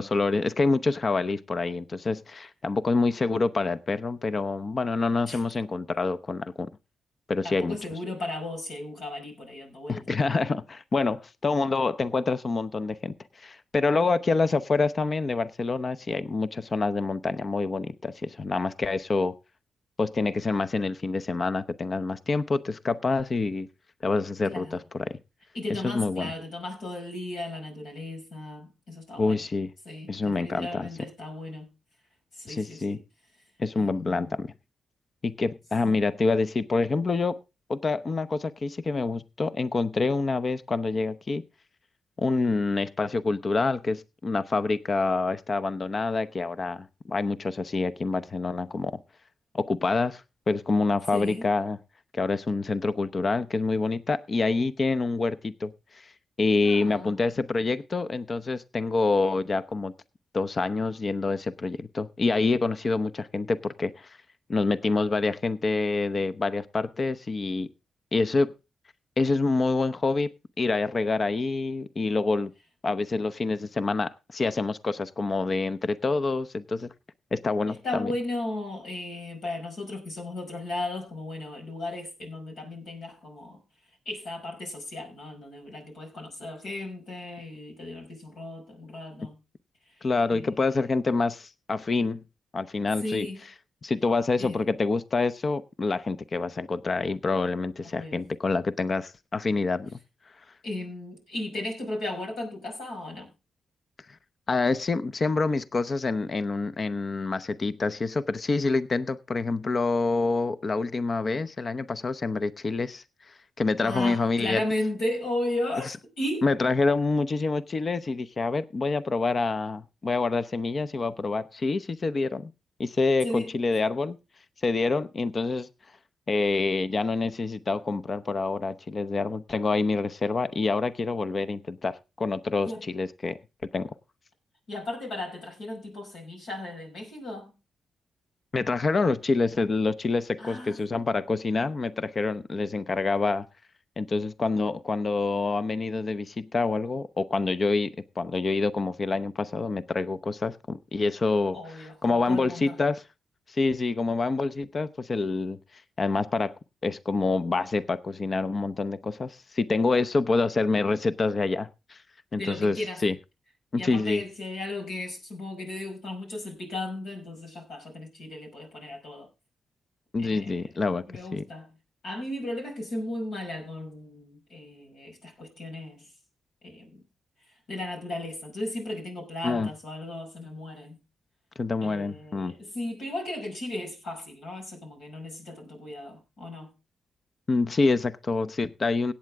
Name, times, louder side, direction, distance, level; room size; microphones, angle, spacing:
voice 1, 0.0-6.7 7.3-7.8 9.9-19.3 20.0-23.7 24.0-25.1 25.8-26.3 29.2-29.7 30.1-30.9 32.5-33.0 33.6-34.5 35.2-37.4 37.7-41.4 42.2-48.9 49.5-51.8 52.1-56.1 56.4-59.9 60.3-64.2 64.5-67.7 68.1-68.5 69.2-70.3 70.6-72.5 72.8-76.9 77.3-78.1 90.0-92.2 92.5-93.3 93.8-99.9 104.5-114.6 116.4-122.5 122.8-124.2 124.6-125.7 126.3-132.7 132.9-133.4 133.7-133.9 138.5-143.5 144.0-153.0 153.5-155.6 156.0-156.5 156.8-162.0 162.3-162.8 163.0-163.1 163.7-164.2 170.1-171.0 171.3-171.4 179.4-179.7 181.6-182.5 187.5-189.1, left 3 dB, 45° left, 0.8 m, -27 dB
voice 2, 7.4-10.0 24.4-24.8 25.5-29.4 29.9-31.7 32.3-33.0 33.8-34.3 35.8-36.0 51.1-51.5 56.6-57.2 77.7-83.6 84.1-89.4 90.3-90.9 93.0-93.4 94.4-94.6 97.9-98.2 100.6-103.3 113.8-116.5 123.2-123.5 132.6-132.8 134.7-137.5 140.4-140.8 151.5-152.8 162.3-163.0 163.8-169.3 170.2-170.6 171.1-171.7 172.0-176.1 176.6-177.0 177.7-181.0 181.8-186.7, left 1 dB, 75° left, 5.3 m, -35 dB
17.0 x 8.6 x 3.5 m
supercardioid pair, 45°, 0 cm